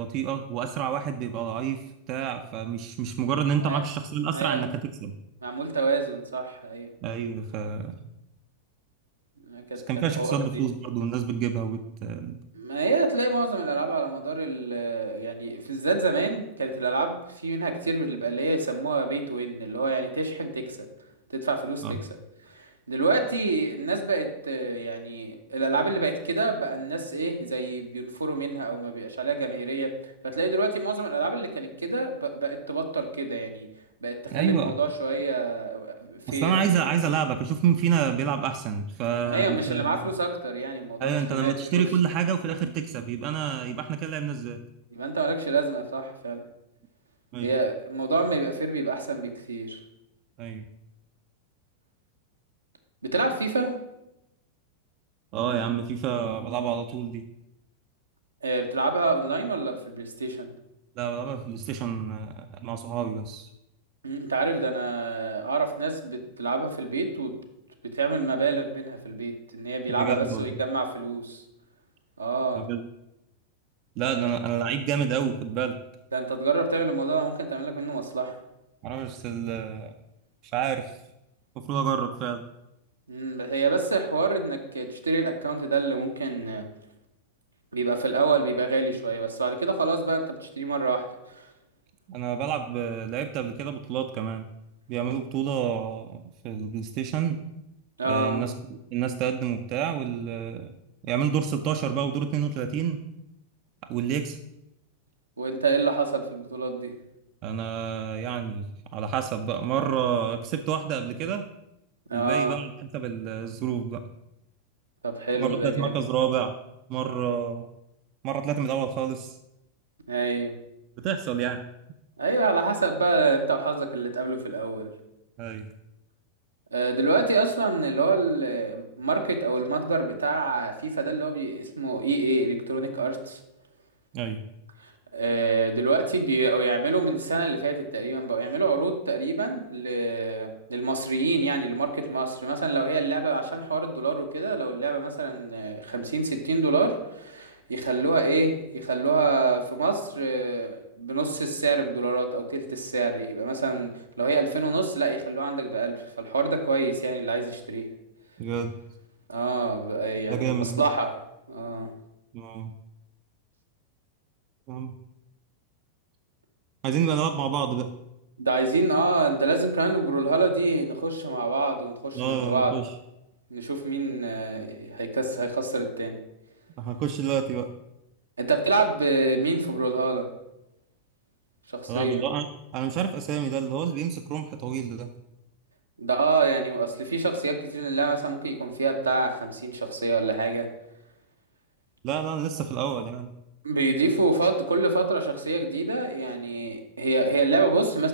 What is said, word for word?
بطيئه، واسرع واحد بيبقى ضعيف بتاع، فمش مش مجرد ان انت معاك ايوه الشخصيه الاسرع انك ايوه هتكسب. معمول توازن صح ايوه. ايوه ف بس كانت كان فيها كانت شخصيات حوار بتفوز دي. برضه والناس بتجيبها وبت ما هي تلاقي معظم الالعاب على مدار ال يعني في الذات زمان كانت الالعاب في منها كتير اللي بقى اللي هي يسموها بي تو وين، اللي هو يعني تشحن تكسب، تدفع فلوس اه. تكسب. دلوقتي الناس بقت آه، يعني الالعاب اللي بقت كده بقى الناس ايه زي بينفروا منها او ما بيبقاش عليها جماهيريه، فتلاقي دلوقتي معظم الالعاب اللي كانت كده ب- بقت تبطل كده يعني، بقت تخلي الموضوع ايوه، شويه اصل انا عايز فير. عايز العبك اشوف مين فينا بيلعب احسن، ايوه فانت. مش اللي معاه فلوس اكتر، يعني الموضوع ايوه، انت مش لما مجال تشتري كل مش حاجه وفي الاخر تكسب، يبقى انا يبقى احنا كده لعبنا ازاي؟ يبقى انت مالكش لازمه صح فعلا. ايوه. هي الموضوع ما يبقى فير بيبقى احسن بكتير. ايوه. بتلعب فيفا؟ اه يا عم، فيفا بلعبها على طول دي. آه، بتلعبها اونلاين ولا في البلاي ستيشن؟ لا، بلعبها في البلاي ستيشن آه، مع صحابي بس. مم، انت عارف ده انا اعرف ناس بتلعبها في البيت وبتعمل مبالغ منها في البيت ان هي بيلعبها بجد بس والله. ويجمع فلوس. اه. بجد. لا، ده انا انا لعيب جامد قوي، خد بالك. ده انت تجرب تعمل الموضوع ده، ممكن تعمل لك منه مصلحة. معرفش بس ال- مش عارف. المفروض اجرب فعلا. مم، هي بس حوار انك تشتري الاكونت ده اللي ممكن بيبقى في الاول بيبقى غالي شوية، بس بعد كده خلاص بقى انت بتشتريه مرة واحدة. انا بلعب، لعبت قبل كده بطولات كمان، بيعملوا بطولة في البلاي ستيشن. آه، الناس اه. الناس تقدم وبتاع وال يعملوا دور ستاشر بقى ودور اتنين وتلاتين واللي يكسب. وانت ايه اللي حصل في البطولات دي؟ انا يعني على حسب بقى، مرة كسبت واحدة قبل كده، الباقي بقى اه. على حسب الظروف بقى. طب حلو مرة ده طلعت مركز جامد. رابع، مرة مرة طلعت من الأول خالص. ايوه بتحصل يعني. ايوه على حسب بقى انت وحظك اللي تقابله في الاول. أيوة. آه، دلوقتي اصلا اللي هو الماركت او المتجر بتاع فيفا ده اللي هو بي اسمه اي اي الكترونيك ارتس. أيوة. دلوقتي بيبقوا يعملوا من السنه اللي فاتت تقريبا بقوا يعملوا عروض تقريبا ل- للمصريين، يعني الماركت مصر مثلا لو هي اللعبه عشان حوار الدولار وكده، لو اللعبه مثلا آه، خمسين ستين دولار يخلوها ايه يخلوها في مصر آه، بنص السعر بدولارات او تلت السعر، يبقى مثلا لو هي ألفين ونص لا يخلوها عندك ب ألف، فالحوار ده كويس يعني اللي عايز يشتريه. بجد. اه بقى ده يعني جامد ده. مصلحة. اه. آه. تمام. عايزين نبقى نلعب مع بعض بقى. ده عايزين اه انت لازم كمان برولهالة دي نخش مع بعض ونخش ضد اه، نخش. بعض، نشوف مين آه، هيكس هيخسر التاني. هنخش دلوقتي بقى. انت بتلعب آه، مين في برولهالة بلعب اللي هو- شخصيا؟ انا أنا مش عارف اسامي، ده اللي هو اللي بيمسك رمح طويل ده. ده اه يعني اصل في شخصيات كتير، اللعبة مثلا ممكن يكون فيها بتاع خمسين شخصية ولا حاجة. لا لا، انا لسه في الاول يعني. بيضيفوا فت... كل فترة شخصية جديدة، يعني هي هي اللعبة بص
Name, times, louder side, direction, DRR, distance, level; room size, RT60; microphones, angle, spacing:
voice 1, 0.0-1.8 2.1-5.1 7.0-8.0 9.9-12.4 21.8-22.0 34.3-34.7 36.3-40.0 41.0-44.6 47.3-47.5 50.4-50.7 55.3-57.2 61.0-63.5 69.9-70.6 72.6-72.8 74.0-75.8 78.8-79.9 80.5-80.9 81.6-82.4 92.1-94.5 94.9-97.4 98.0-98.5 98.9-100.8 101.0-103.0 103.9-104.4 107.4-108.6 108.9-111.4 112.1-114.0 115.4-116.5 116.9-117.7 118.2-119.4 121.0-121.6 125.4-125.7 134.1-134.4 158.4-158.7 160.3-160.8 162.3-162.7 164.7-164.9 166.8-167.9 172.2-172.9 176.8-177.7 181.9-182.5 182.7-185.1 192.0-193.3, right 8 dB, 40° right, 7 dB, 0.5 m, -28 dB
voice 2, 4.3-4.6 5.4-6.9 9.5-9.8 10.2-10.3 12.5-17.2 17.4-20.8 21.3-22.0 22.6-29.9 30.2-33.7 34.0-36.7 39.2-41.8 44.9-46.4 47.4-49.8 53.0-53.8 58.4-60.5 64.0-67.3 67.8-71.4 72.2-72.7 74.1-74.3 76.1-78.4 83.1-86.7 87.7-91.1 91.3-91.5 98.0-98.4 105.4-107.0 112.1-112.6 115.0-115.9 120.1-120.5 122.2-124.9 126.7-133.4 135.1-157.9 159.3-161.2 161.5-161.9 168.4-172.7 173.5-176.2 178.4-180.3 181.7-182.2 186.0-190.7 193.6-198.1, right 3 dB, 75° right, 4 dB, 0.9 m, -26 dB
6.4 x 5.9 x 5.8 m, 0.86 s
figure-of-eight pair, 90°, 0 cm